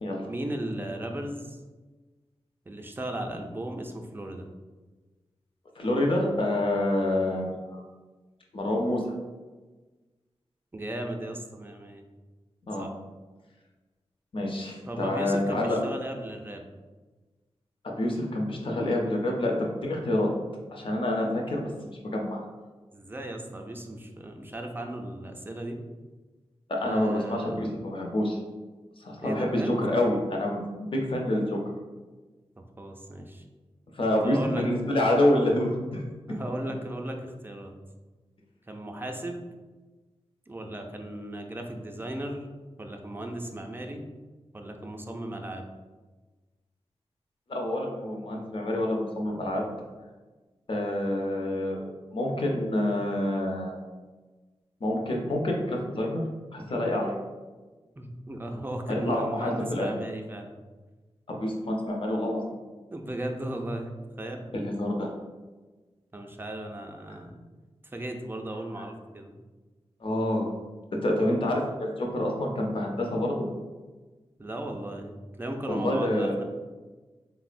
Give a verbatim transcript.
يلا. مين الرابرز اللي اشتغل على ألبوم اسمه فلوريدا؟ فلوريدا آه... مروان موسى. جامد يا اسطى، مية مية. صح. اه ماشي. طب أبو يوسف كان تعالى. بيشتغل ايه قبل الراب؟ ابو يوسف كان بيشتغل ايه قبل الراب؟ لا طب اديني اختيارات عشان انا انا فاكر بس مش مجمع. ازاي يا اسطى أبو يوسف مش مش عارف عنه الأسئلة دي؟ انا ما بسمعش ابو يوسف، آه... ما بحبوش. بس اصلا ايه ده بحب بجد؟ الجوكر قوي، انا بيج فان للجوكر. طب خلاص ماشي. طب فابو يوسف هقول لك بالنسبه لي عدو اللدود. هقول لك هقول لك اختيارات. كان محاسب، ولا كان جرافيك ديزاينر، ولا كان مهندس معماري، ولا كان مصمم ألعاب؟ لا هو ولا مهندس معماري ولا مصمم العاب. آه ممكن آه ممكن ممكن جرافيك ديزاينر، حاسس لايق عليه. هو هيطلع كان محاسب في مهندس الاخر. معماري فعلا. ابو يوسف مهندس معماري والله العظيم. بجد والله، تخيل. إيه الهزار ده؟ انا مش عارف، انا اتفاجئت برضه اول ما عرفت كده. اه ط- طب انت عارف ان الجوكر اصلا كان في هندسه برضه؟ لا والله، تلاقيهم كانوا مع بعض في والله الاخر.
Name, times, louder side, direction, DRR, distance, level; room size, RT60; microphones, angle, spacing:
voice 1, 0.3-1.6 2.7-4.5 10.7-12.0 12.8-12.9 14.9-16.6 22.9-25.8 26.8-27.7 29.2-29.8 32.8-33.4 34.2-34.6 36.3-37.7 38.7-39.4 40.5-42.5 42.8-44.0 44.5-45.7 58.0-60.6 62.9-63.9 64.2-64.4 66.1-67.4 67.9-69.4 74.4-76.4, right 1 dB, 20° right, 3 dB, 0.4 m, -36 dB
voice 2, 5.8-7.8 8.5-9.0 12.7-12.9 14.3-15.8 17.8-20.3 20.7-21.7 22.0-22.4 26.7-28.4 29.0-31.6 33.9-36.0 47.5-49.6 50.7-53.8 54.8-57.1 58.9-59.9 61.3-62.4 64.5-65.1 68.8-68.9 70.0-70.5 71.0-73.5 75.7-76.4, left 1 dB, 55° left, 0 dB, 0.6 m, -27 dB
3.6 x 2.0 x 2.5 m, 1.3 s
cardioid pair, 60°, 11 cm